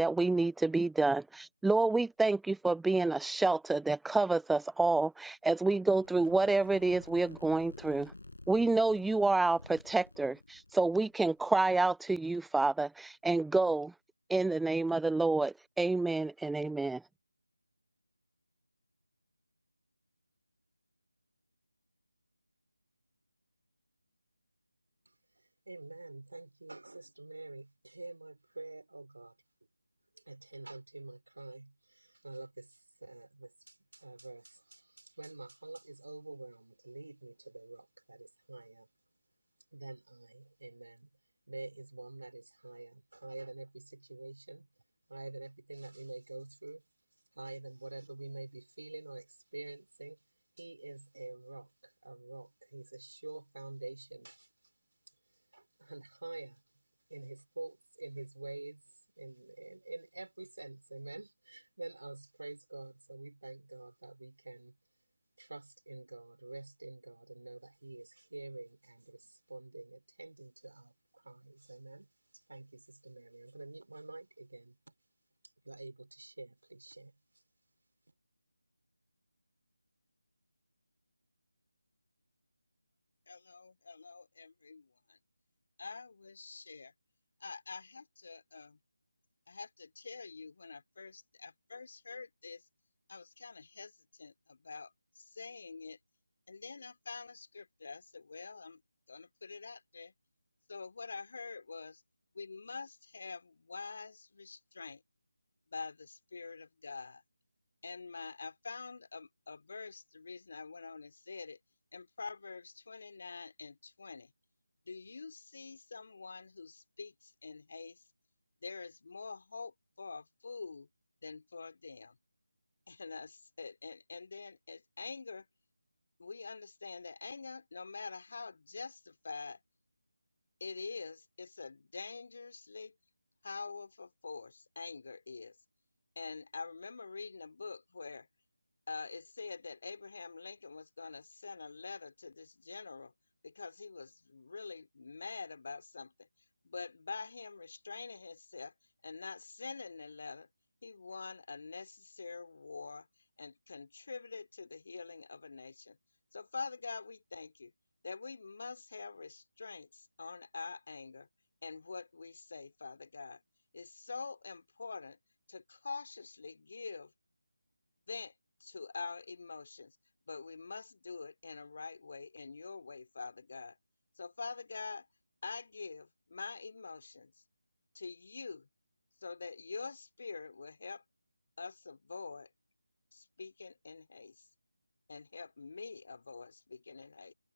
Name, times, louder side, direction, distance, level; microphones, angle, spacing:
voice 1, 0.0-8.1 8.5-13.9 14.3-17.0, right 3 dB, ahead, 0.4 m, -29 dB
sound 1, 6.0-12.0, left 2 dB, 70° left, 5.1 m, -52 dB
voice 2, 25.0-29.4 30.2-38.9 39.7-41.1 41.5-44.7 45.1-46.8 47.1-50.2 50.6-54.7 55.1-56.6 57.1-64.8 65.4-72.1 72.3-74.8 75.4-77.4, right 2 dB, 70° right, 4.8 m, -47 dB
voice 3, 83.3-85.2 85.8-86.9 87.4-88.8 89.5-92.6 93.1-96.0 96.5-98.8 99.1-100.1 100.7-102.0 102.3-105.0 105.7-107.2 107.8-111.6 111.9-114.3 114.9-118.0 118.6-120.9 121.2-122.2 122.9-125.5 126.2-129.6 130.6-132.9 133.4-135.6 136.1-138.3 138.9-143.1 143.4-146.3 146.6-148.7 149.0-150.5 150.8-153.1 153.4-156.0 156.3-157.7 158.0-161.3 161.6-163.4 163.7-165.2 165.5-167.1 168.1-168.3 168.6-170.0 170.3-173.8 174.2-175.1 175.4-177.3 177.9-178.7 179.2-181.0 181.6-182.5 183.1-184.4 185.1-187.3, left 4 dB, 50° left, 5.1 m, -45 dB
figure-of-eight pair, 160°, 0 cm